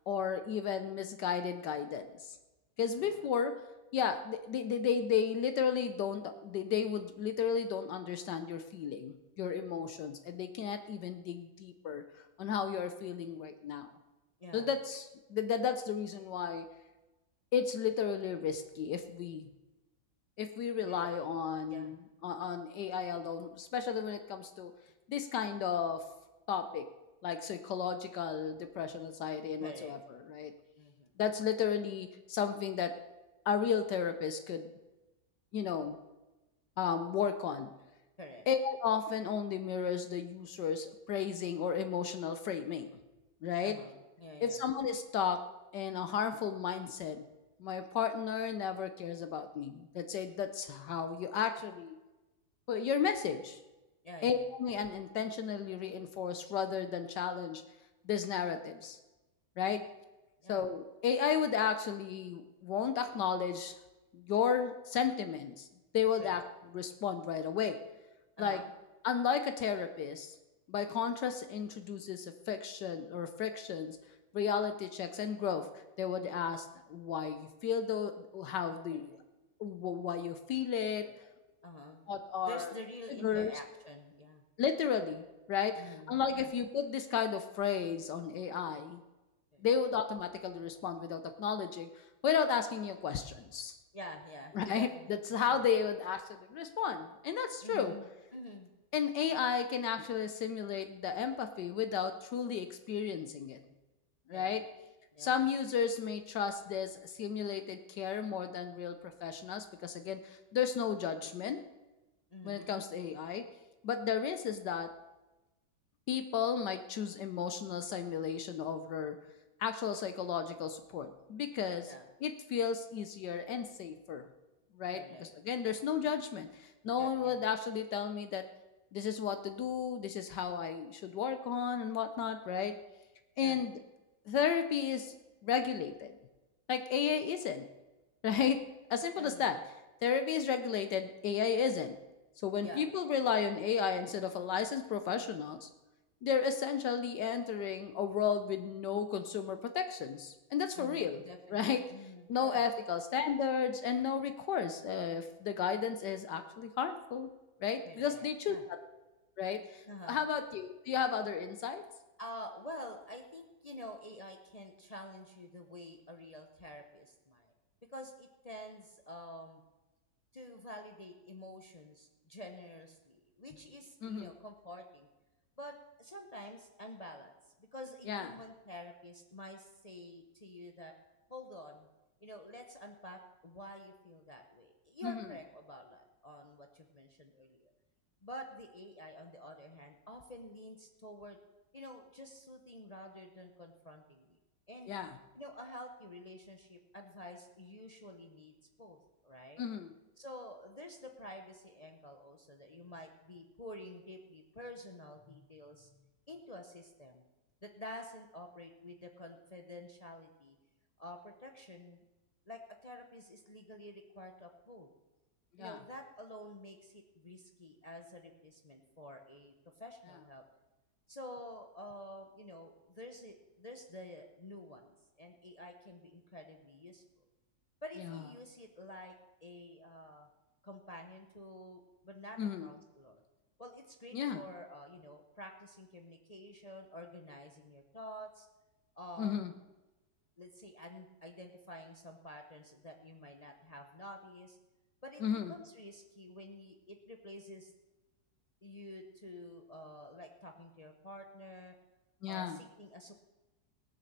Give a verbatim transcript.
or even misguided guidance. Because before, yeah, they, they, they, they literally don't, they, they would literally don't understand your feeling, your emotions, and they cannot even dig deeper on how you're feeling right now. So Yeah. that's that, that- that's the reason why it's literally risky if we if we rely Yeah. on on, on A I alone, especially when it comes to this kind of topic like psychological depression, anxiety, and Right. whatsoever, right? Mm-hmm. That's literally something that a real therapist could, you know, um, work on. Correct. A I often only mirrors the user's praising or emotional framing, right? Uh-huh. Yeah, If yeah. someone is stuck in a harmful mindset, my partner never cares about me. Let's say that's how you actually put your message. Yeah, yeah. Aiming and intentionally reinforce rather than challenge these narratives, right? Yeah. So A I would actually won't acknowledge your sentiments. They would Right. act respond right away. Like Uh-huh. unlike a therapist, by contrast, introduces a fiction or frictions, reality checks and growth. They would ask why you feel the how the wh- why you feel it, Uh-huh. what There's are the real triggers, interaction. Yeah. literally, right? Unlike if Mm-hmm. you put this kind of phrase on A I, they would automatically respond without acknowledging, without asking you questions, Yeah, yeah. right? That's how they would actually respond. And that's true. Mm-hmm. Mm-hmm. And A I can actually simulate the empathy without truly experiencing it, Right. right? Yeah. Some users may trust this simulated care more than real professionals because, again, there's no judgment when it Mm-hmm. comes to A I. But the risk is that people might choose emotional simulation over actual psychological support because Yeah. it feels easier and safer, right? Because Correct. again, there's no judgment. No Yeah, one yeah. would actually tell me that this is what to do, this is how I should work on, and whatnot, right? Yeah. And therapy is regulated, like A I isn't, right? As simple as Mm-hmm. that. Therapy is regulated, A I isn't. So when Yeah. people rely on A I instead of a licensed professionals, they're essentially entering a world with no consumer protections. And that's for real, Mm-hmm. Definitely. right? Mm-hmm. No Yeah. ethical standards and no recourse if the guidance is actually harmful, right? Because they Correct. choose Yeah. that, right? Uh-huh. How about you? Do you have other insights? Uh, well, I think, you know, A I can challenge you the way a real therapist might because it tends um, to validate emotions generously, which is, you know, Mm-hmm. comforting, but sometimes unbalanced because a Yeah. human therapist might say to you that, hold on, you know, let's unpack why you feel that way. You're Mm-hmm. correct about that on what you've mentioned earlier. But the A I, on the other hand, often leans toward, you know, just soothing rather than confronting you. And, Yeah. you know, a healthy relationship advice usually needs both, right? Mm-hmm. So there's the privacy angle also that you might be pouring deeply personal details into a system that doesn't operate with the confidentiality uh, protection like a therapist is legally required to uphold. You know, Yeah. that alone makes it risky as a replacement for a professional Yeah. help. So, uh, you know, there's a, there's the nuance, and A I can be incredibly useful. But if you Yeah. use it like a uh, companion tool, but not a Mm-hmm. counselor, well, it's great Yeah. for uh, you know, practicing communication, organizing your thoughts, um, Mm-hmm. let's say un- identifying some patterns that you might not have noticed. But it Mm-hmm. becomes risky when you, it replaces you to uh, like talking to your partner, uh, Yeah. seeking a support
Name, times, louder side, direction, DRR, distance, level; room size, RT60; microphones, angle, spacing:
voice 1, 0.1-2.4 2.8-3.6 3.9-13.9 14.5-16.7 17.5-19.5 20.4-24.7 25.1-26.1 26.5-26.9 27.2-30.0 30.3-30.5 31.2-33.0 33.5-34.7 35.5-36.0 36.8-37.7 38.5-42.9 43.4-43.8 44.4-45.5 45.7-47.2 47.6-52.0 52.7-53.6 54.2-57.6 58.0-59.0 59.6-59.9 60.5-63.7 64.1-65.7 65.9-66.4 66.7-67.8 68.4-68.6 69.0-70.4 70.7-74.0 74.3-79.0 79.6-81.3 82.1-82.7 83.2-83.5 84.6-89.0 89.6-93.8 94.5-97.9 98.9-103.6 104.3-104.7 105.2-111.6 112.4-113.5 113.8-114.9 116.1-119.2 119.6-121.9 122.2-124.3 124.7-128.5 128.9-132.7 133.4-133.7 134.3-135.1 135.4-136.1 136.7-137.7 138.2-138.6 138.9-139.6 140.0-142.0 142.4-145.7 146.2-151.2 151.5-151.9 152.3-157.3 157.6-158.8 159.4-161.8 174.0-174.3 178.1-178.3 185.0-185.2 194.9-195.2 199.6-199.9 215.6-215.8 232.4-232.7 234.1-234.4 239.2-239.5 245.2-245.5 252.2-252.6, left 7 dB, 70° left, 10 dB, 1.3 m, -34 dB
voice 2, 3.0-3.3 14.4-14.7 20.8-21.3 21.7-22.0 29.6-29.9 30.8-31.1 38.2-38.5 43.6-44.6 54.0-54.5 60.4-60.7 66.2-66.5 68.4-68.7 78.9-79.2 81.6-82.1 82.5-84.4 85.8-86.5 89.5-89.7 93.9-95.6 97.6-98.7 104.3-104.7 105.1-105.4 112.3-112.8 121.9-122.1 124.9-125.3 125.6-125.8 127.0-127.4 133.4-133.6 138.3-138.5 139.2-139.5 142.6-142.9 150.8-151.6 151.9-152.6 157.9-158.6 159.9-160.2 162.2-167.5 167.9-169.6 170.3-175.1 175.6-177.3 177.6-181.0 181.3-181.9 182.2-187.7 188.2-191.4 191.7-194.4 194.7-194.9 195.3-199.0 199.2-199.6 200.2-207.3 207.6-210.6 211.0-212.0 212.5-214.9 215.6-219.5 219.8-220.4 221.1-227.0 227.8-229.1 229.4-230.3 230.6-233.2 233.6-238.5 239.0-239.6 240.4-244.6 245.0-247.7 248.6-251.7 252.3-253.1, left 1 dB, 35° left, 3 dB, 0.6 m, -49 dB
17.5 x 7.2 x 6.6 m, 1.1 s
omnidirectional pair, 2.0 m